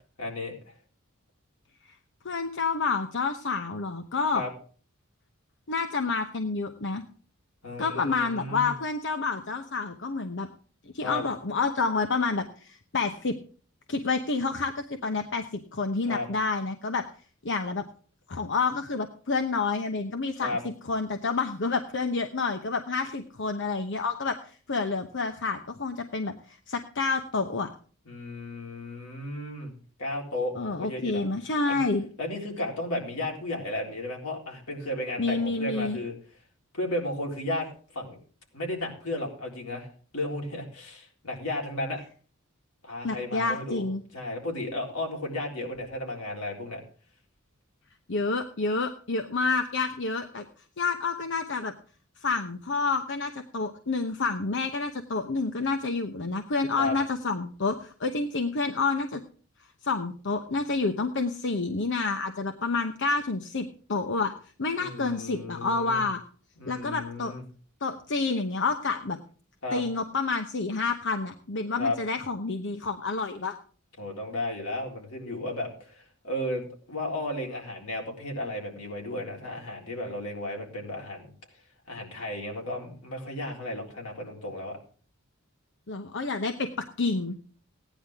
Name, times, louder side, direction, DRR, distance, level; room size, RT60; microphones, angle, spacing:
voice 1, 0.2-0.7 4.3-4.5 7.6-8.7 11.0-11.2 16.1-16.3 20.4-20.6 28.1-29.7 30.0-31.3 31.7-31.8 32.2-36.1 36.7-37.7 37.9-38.2 38.5-39.9 40.1-42.0 42.8-43.9 44.1-46.8 56.8-57.0 64.8-66.0 66.6-67.4 69.6-69.8 71.8-72.0 74.0-81.3 81.9-84.8, left 1 dB, 85° left, 0 dB, 4.0 m, -34 dB
voice 2, 2.2-4.4 5.7-7.0 7.8-10.5 10.9-13.4 13.9-17.0 17.4-17.8 18.3-27.7 30.5-32.0 35.2-36.0 43.0-44.0 48.1-50.4 50.8-51.7 52.2-59.2 59.8-64.3 64.6-66.2 66.7-67.3 67.8-69.2 69.7-73.6 85.9-87.3, left 4 dB, 60° left, 6 dB, 0.9 m, -29 dB
16.5 x 10.0 x 3.6 m, 0.41 s
head